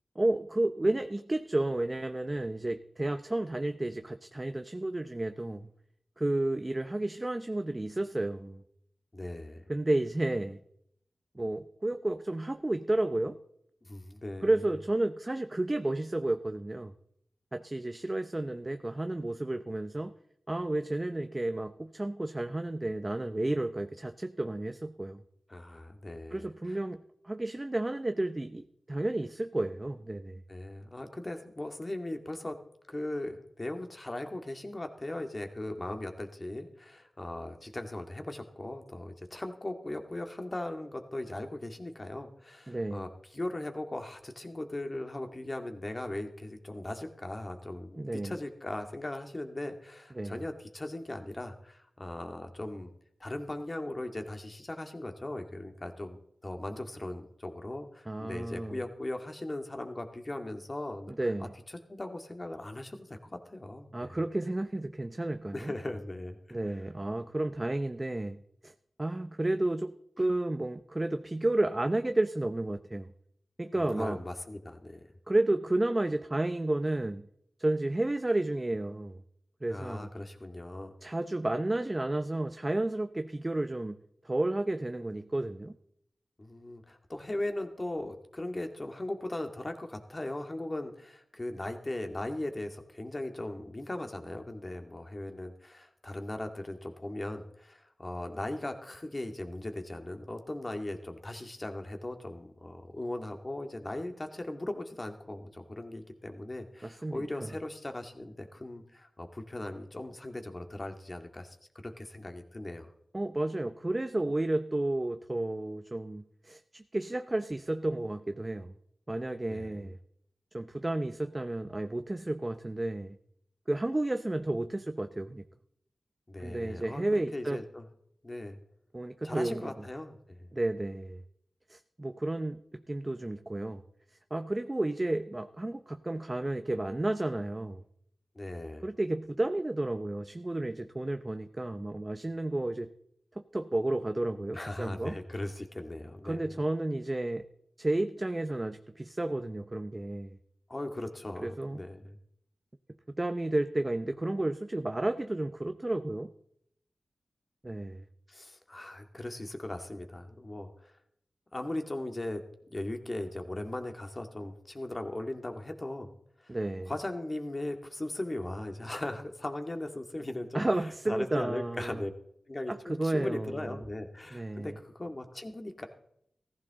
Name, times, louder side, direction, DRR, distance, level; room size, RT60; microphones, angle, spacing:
voice 1, 0.2-5.7 6.2-8.6 9.7-10.6 11.3-13.4 14.4-16.9 17.5-20.1 20.5-25.2 26.3-30.4 42.7-43.0 47.9-48.3 50.2-50.4 58.1-58.8 61.2-61.5 63.9-65.7 66.5-73.1 73.6-74.2 75.3-77.3 77.6-79.2 79.6-80.1 81.0-84.0 84.2-85.7 106.8-107.5 113.1-118.7 119.1-120.0 120.5-123.2 123.7-125.4 126.4-127.6 128.9-129.7 130.5-131.2 131.7-132.6 132.9-133.8 134.3-137.8 138.8-142.9 143.5-145.1 146.2-147.4 147.8-150.4 151.4-151.8 153.1-156.3 157.6-158.1 166.5-166.9 170.5-172.0 172.7-173.7 174.3-174.7, right 1 dB, 30° right, 8 dB, 0.7 m, -32 dB
voice 2, 9.1-9.7 13.8-14.6 25.5-26.8 30.5-32.6 32.9-52.9 53.2-61.1 61.4-61.5 61.9-64.2 65.5-66.8 73.8-75.1 79.7-80.9 86.4-111.6 111.8-112.9 119.5-119.9 126.3-127.0 127.3-127.8 128.2-128.6 129.2-130.5 138.4-138.9 144.5-146.6 150.7-152.2 158.3-160.9 161.5-162.4 162.7-166.1 166.4-166.5 166.9-170.6 171.1-172.1 172.5-175.9, left 1 dB, 35° left, 5 dB, 2.1 m, -38 dB
15.0 x 15.0 x 3.7 m, 0.73 s
cardioid pair, 40°, 0 cm